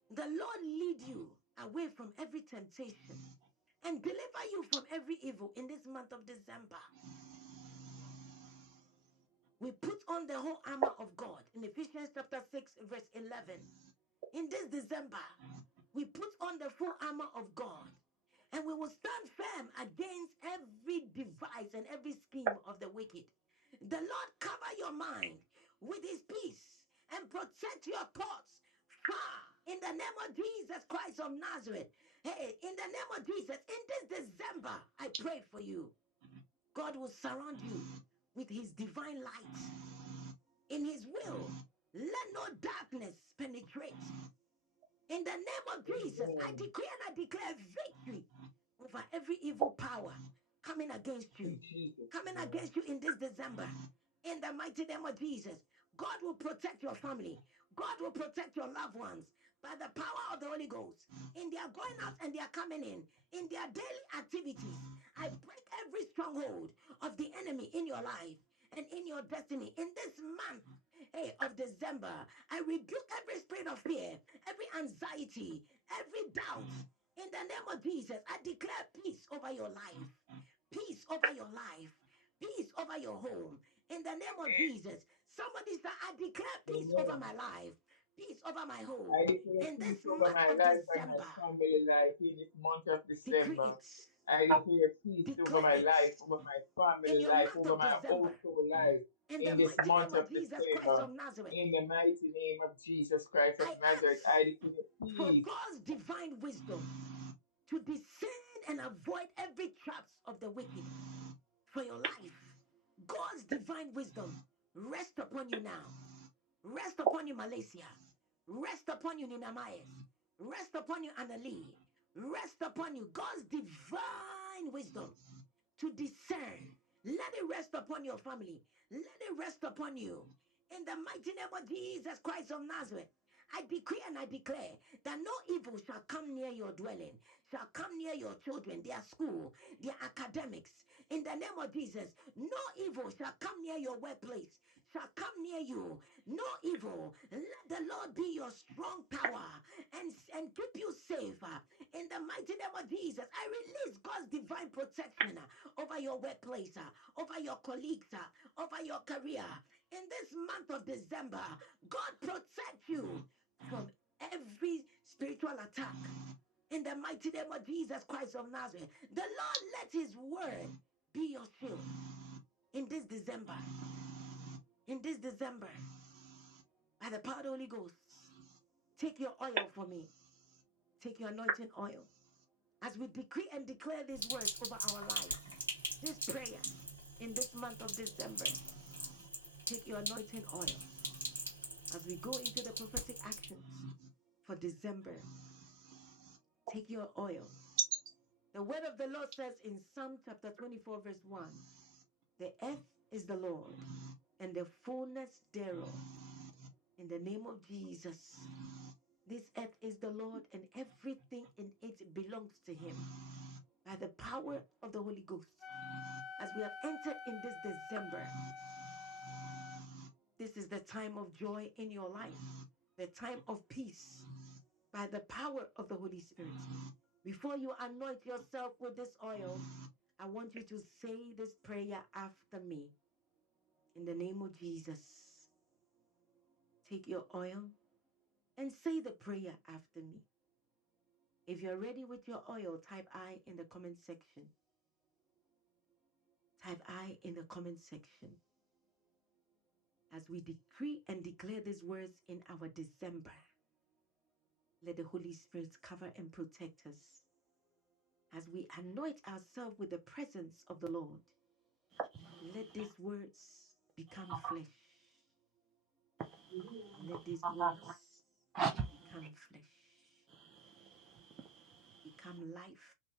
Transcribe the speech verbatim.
The Lord lead you away from every temptation and deliver you from every evil in this month of December. We put on the whole armor of God in Ephesians chapter six, verse eleven. In this December, we put on the full armor of God, and we will stand firm against every device and every scheme of the wicked. The Lord cover your mind with his peace and protect your thoughts far in the name of Jesus Christ of Nazareth. Hey, in the name of Jesus, in this December, I pray for you. God will surround you with his divine light. In his will, let no darkness penetrate. In the name of Jesus, I decree and I declare victory over every evil power coming against you, coming against you in this December. In the mighty name of Jesus, God will protect your family. God will protect your loved ones by the power of the Holy Ghost. In their going out and their coming in, in their daily activities, I break every stronghold of the enemy in your life and in your destiny. In this month hey, of December, I rebuke every spirit of fear, every anxiety, every doubt. In the name of Jesus, I declare peace over your life, peace over your life, peace over your home. In the name of Jesus, somebody say, I declare peace Amen. Over my life, peace over my home. In this month of December, family life in this month of December, I declare peace over my life, over my family life, over my household life. In, in this month of, of Jesus December, of Nazareth, in the mighty name of Jesus Christ of I Nazareth, I declare peace. For God's divine wisdom to discern and avoid every traps of the wicked for your life. God's divine wisdom rest upon you now. Rest upon you, Malaysia. Rest upon you, Ninamayes. Rest upon you, Annalie. Rest upon you. God's divine wisdom to discern. Let it rest upon your family. Let it rest upon you. In the mighty name of Jesus Christ of Nazareth, I decree and I declare that no evil shall come near your dwelling, shall come near your children, their school, their academics. In the name of Jesus, no evil shall come near your workplace, shall come near you. No evil. Let the Lord be your strong tower and, and keep you safe. In the mighty name of Jesus, I release God's divine protection over your workplace, over your colleagues, over your career. In this month of December, God protect you from every spiritual attack. In the mighty name of Jesus Christ of Nazareth, the Lord let his word be your shield. In this December, in this December, by the power of the Holy Ghost, take your oil for me. Take your anointing oil. As we decree and declare these words over our lives, this prayer in this month of December, take your anointing oil. As we go into the prophetic actions for December, take your oil. The word of the Lord says in Psalm chapter twenty-four, verse one, the earth is the Lord and the fullness thereof. In the name of Jesus, this earth is the Lord and everything in it belongs to him. By the power of the Holy Ghost, as we have entered in this December, this is the time of joy in your life, the time of peace, by the power of the Holy Spirit. Before you anoint yourself with this oil, I want you to say this prayer after me. In the name of Jesus, take your oil and say the prayer after me. If you're ready with your oil, type I in the comment section. Type I in the comment section. As we decree and declare these words in our December, let the Holy Spirit cover and protect us. As we anoint ourselves with the presence of the Lord, let these words become flesh. Let these words become flesh. Become life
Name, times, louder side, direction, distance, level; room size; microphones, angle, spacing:
voice 1, 0.1-2.9 3.8-6.9 9.6-10.9 11.2-13.6 14.3-15.3 15.9-17.8 18.5-22.5 23.0-23.2 23.8-25.3 25.8-26.6 27.1-28.4 29.1-29.4 29.7-31.8 32.2-35.9 36.7-37.8 38.3-39.7 40.7-41.5 41.9-43.1 43.4-44.1 45.1-48.2 48.8-50.1 50.6-51.6 52.1-53.7 54.2-55.6 56.0-57.4 57.8-59.2 59.6-60.9 61.3-63.0 63.3-64.8 65.2-68.3 68.7-70.6 71.0-74.2 74.4-75.6 75.9-76.6 77.2-80.1 80.7-81.9 82.4-83.6 83.9-85.0 85.4-87.7 88.2-89.2 89.6-91.4 93.2-94.0 95.3-96.1 97.1-98.4 99.3-101.5 103.6-104.3 105.1-106.9 107.7-110.8 111.7-112.1 113.0-114.4 114.7-115.9 116.6-118.0 118.5-119.8 120.4-121.7 122.1-125.1 125.8-126.7 127.0-128.6 128.9-130.3 130.7-133.0 133.5-134.8 135.0-140.6 140.9-142.1 142.4-144.5 144.9-146.0 146.3-149.5 149.8-151.6 151.9-155.3 155.8-159.6 159.9-163.2 163.6-163.9 164.2-164.8 165.2-166.1 166.7-170.7 171.1-171.8 172.7-173.7 174.9-175.8 177.0-178.2 179.0-180.0 181.0-181.9 182.8-185.3 186.0-186.6 187.2-188.5 189.7-190.8 191.9-193.6 194.5-195.3 196.7-197.5 198.5-201.6 202.4-202.8 203.1-203.7 204.4-205.9 207.0-208.4 209.3-213.0 213.9-215.4 216.4-218.3 220.4-222.3 223.0-224.2 224.9-226.5 227.2-229.6 230.2-232.9 233.9-235.2 236.9-237.7 238.6-240.2 241.5-244.0 244.4-244.5 246.6-247.9 248.2-248.3 250.1-253.4 254.8-257.0 258.3-261.2 262.4-263.6 264.1-264.7 267.0-267.8 269.1-269.6 272.2-272.9, right 2 dB, 10° right, 1.3 m, -45 dB
voice 2, 3.0-3.3 6.9-8.8 15.4-15.6 36.3-36.4 37.5-38.0 39.4-40.3 41.2-41.6 43.9-44.3 48.1-48.5 50.1-50.3 53.5-53.9 61.1-61.3 61.8-62.1 64.6-65.4 70.7-70.8 76.5-76.8 79.9-80.4 94.5-94.6 98.7-98.9 106.5-107.3 110.6-111.3 114.1-114.4 115.8-116.3 119.8-120.0 124.9-125.4 163.0-163.2 163.6-163.8 165.8-166.3 170.4-170.8 171.6-172.4 173.5-174.6 175.7-176.6 178.3-178.6 185.4-185.6 186.6-186.8 188.5-189.3 190.6-191.5 193.6-194.1 195.2-196.4 197.8-197.9 201.5-202.0 203.7-204.1 205.7-206.7 208.3-208.9 212.8-213.6 215.7-216.2 218.1-220.1 222.2-222.6 224.2-224.6 226.4-226.9 229.3-229.9, right 4 dB, 45° right, 1.3 m, -46 dB
voice 3, 45.9-46.6 51.4-52.1 52.4-52.5 84.5-84.7 86.7-87.2 89.1-93.7 94.3-99.0 99.4-100.0 100.6-101.0 101.5-105.4, left 4 dB, 70° left, 0.6 m, -32 dB
Sink (filling or washing), 184.1-193.5, right 1 dB, 80° right, 1.2 m, -42 dB
Wind instrument woodwind instrument, 215.6-219.8, left 5 dB, 25° left, 0.4 m, -48 dB
voice 4, 262.1-262.5 264.3-264.5 266.2-267.9 268.5-269.3 270.3-272.3, right 6 dB, 25° right, 0.7 m, -42 dB
3.4 x 2.6 x 3.2 m
figure-of-eight pair, 90°, 0 cm